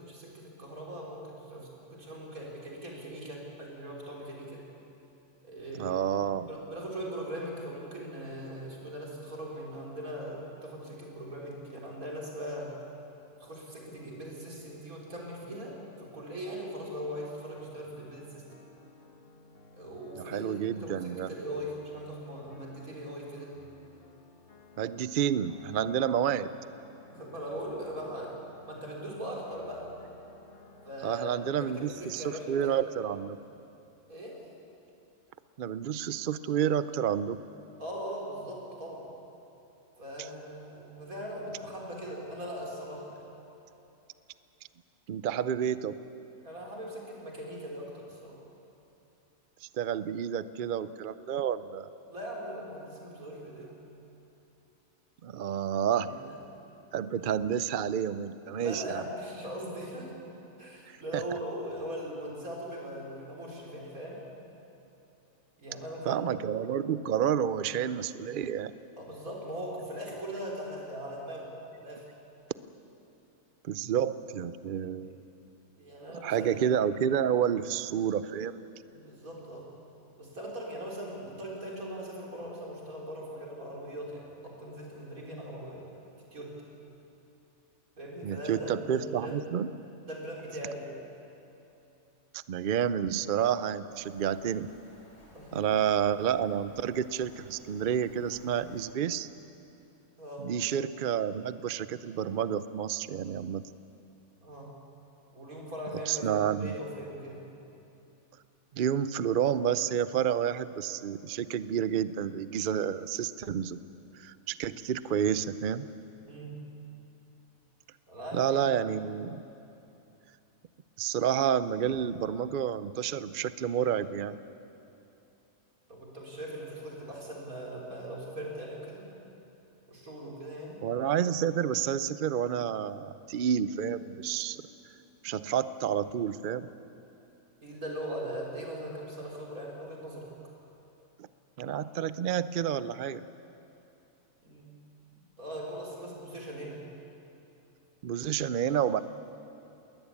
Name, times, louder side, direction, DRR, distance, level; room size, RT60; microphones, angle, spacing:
voice 1, 0.0-4.6 5.4-6.0 6.5-12.8 13.4-18.5 19.8-23.6 27.1-28.3 28.6-29.9 30.8-32.8 34.1-34.4 37.8-39.1 40.0-43.3 46.4-48.4 52.1-53.8 56.0-56.3 58.6-60.2 60.6-64.2 65.6-66.5 69.0-72.1 75.8-76.6 78.9-79.7 80.2-85.9 86.3-86.6 88.0-89.4 90.1-91.0 95.3-95.7 100.2-100.5 104.4-104.8 105.3-106.3 106.6-107.5 116.3-116.7 118.1-118.7 119.1-119.2 125.9-129.1 129.9-130.8 137.6-140.3 144.4-144.8 145.4-146.9, equal, 85° right, -2 dB, 4.6 m, -40 dB
voice 2, 5.8-6.5 20.2-21.3 24.8-26.5 31.0-33.4 35.6-37.4 40.2-40.3 45.1-46.0 49.8-51.9 55.2-56.1 56.9-59.0 61.1-61.2 66.1-68.7 73.6-75.2 76.2-78.6 88.2-89.7 92.3-94.7 95.5-99.3 100.4-103.7 106.1-106.8 108.7-113.8 114.2-115.9 118.3-119.4 121.0-124.4 130.8-134.6 135.2-136.7 141.6-143.2 148.0-149.0, right 9 dB, 55° right, 15 dB, 0.6 m, -30 dB
sound 1, 17.5-33.5, left 2 dB, 45° left, 1.7 m, -55 dB
Rain, 93.9-98.9, left 1 dB, 80° left, 5.6 m, -58 dB
21.0 x 19.0 x 8.5 m, 2.8 s
omnidirectional pair, 1.5 m